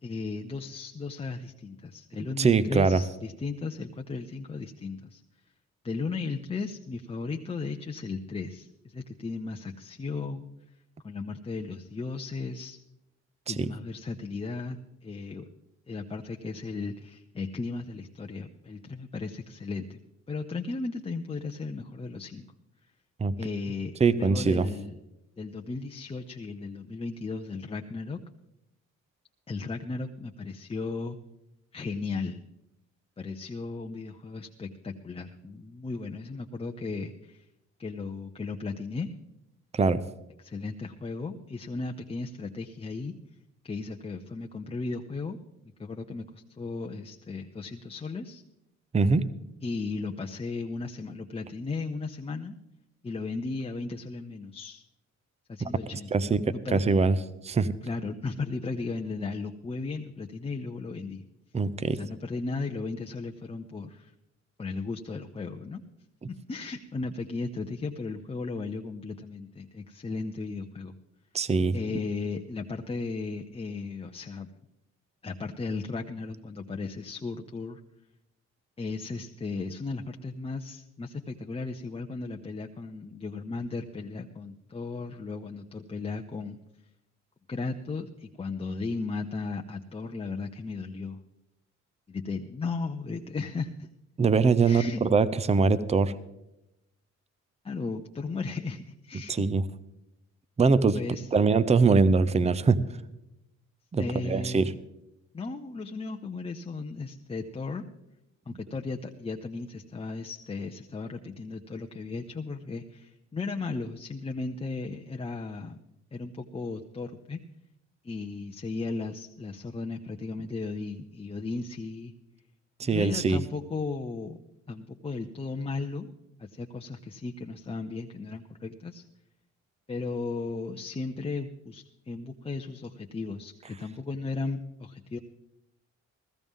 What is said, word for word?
eh, dos, dos sagas distintas. El uno y el Sí, claro. tres distintos, el cuatro y el cinco distintos. Del uno y el tres, mi favorito de hecho es el tres. Es el que tiene más acción, con la muerte de los dioses, tiene Sí. más versatilidad, eh, y aparte que es el, el clímax de la historia. El tres me parece excelente, pero tranquilamente también podría ser el mejor de los cinco. Ok. Eh, Sí, luego coincido. del, del dos mil dieciocho y el del dos mil veintidós del Ragnarok, el Ragnarok me pareció genial. Pareció un videojuego espectacular, muy bueno. Ese me acuerdo que, que lo, que lo platiné. Claro. Excelente juego. Hice una pequeña estrategia ahí que hizo que fue, me compré el videojuego, y que recuerdo que me costó este, doscientos soles, Ujú. y lo pasé una semana, lo platiné en una semana y lo vendí a veinte soles menos, o sea, Es ciento ochenta. casi, No casi per- igual. claro, no perdí prácticamente nada. Lo jugué bien, lo platiné y luego lo vendí. Ok. O sea, no perdí nada y los veinte soles fueron por, por el gusto del juego, ¿no? Una pequeña estrategia, pero el juego lo valió completamente. Excelente videojuego. Sí. Eh, la parte, de, eh, o sea, la parte del Ragnarok cuando aparece Surtur es, este, es una de las partes más, más espectaculares. Igual cuando la pelea con Jormander, pelea con Thor, luego cuando Thor pelea con Kratos y cuando Odín mata a Thor, la verdad que me dolió. Grité, no, grité. De veras ya no recordaba que se muere Thor. Claro, Thor muere. Sí. Bueno, pues, pues Pues, terminan todos muriendo al final. Te podría eh, decir. no, los únicos que mueren son este, Thor, aunque Thor ya, ta- ya también se estaba, este, se estaba repitiendo de todo lo que había hecho, porque no era malo, simplemente era, era un poco torpe y seguía las, las órdenes prácticamente de Odín. Y Odín sí, Sí, no él era sí. tampoco, tampoco del todo malo, hacía cosas que sí, que no estaban bien, que no eran correctas, pero siempre bus- en busca de sus objetivos, que tampoco no eran objetivos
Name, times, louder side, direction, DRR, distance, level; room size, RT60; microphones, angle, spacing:
voice 1, 0.0-5.2 5.8-10.5 11.0-12.8 13.5-15.5 15.9-20.0 20.3-22.5 23.4-24.9 25.4-28.2 29.5-31.2 31.7-32.4 33.2-37.4 37.8-39.1 40.4-43.1 43.6-45.4 45.8-48.4 49.6-52.6 53.0-54.8 55.5-56.8 57.8-61.2 62.0-64.1 64.6-65.8 66.3-70.9 71.7-74.5 75.2-77.8 78.8-86.6 87.5-91.2 92.1-93.9 94.6-95.0 97.6-99.5 100.9-101.3 104.0-104.8 105.3-107.9 108.5-115.8 116.1-117.4 118.0-122.1 122.8-124.4 124.7-126.1 126.4-129.1 129.9-135.2, left 3 dB, 20° left, 3 dB, 0.7 m, -35 dB
voice 2, 2.4-3.0 13.5-13.7 23.2-23.3 24.0-24.7 39.7-40.0 48.9-49.3 55.6-55.7 56.1-56.3 56.7-57.2 57.4-57.7 61.5-62.0 71.3-71.8 94.2-96.1 99.3-99.6 100.6-101.0 101.3-102.8 103.9-104.7 122.8-123.4, right 4 dB, 20° right, 16 dB, 0.6 m, -23 dB
16.5 x 14.0 x 3.6 m, 0.88 s
cardioid pair, 90°, 30 cm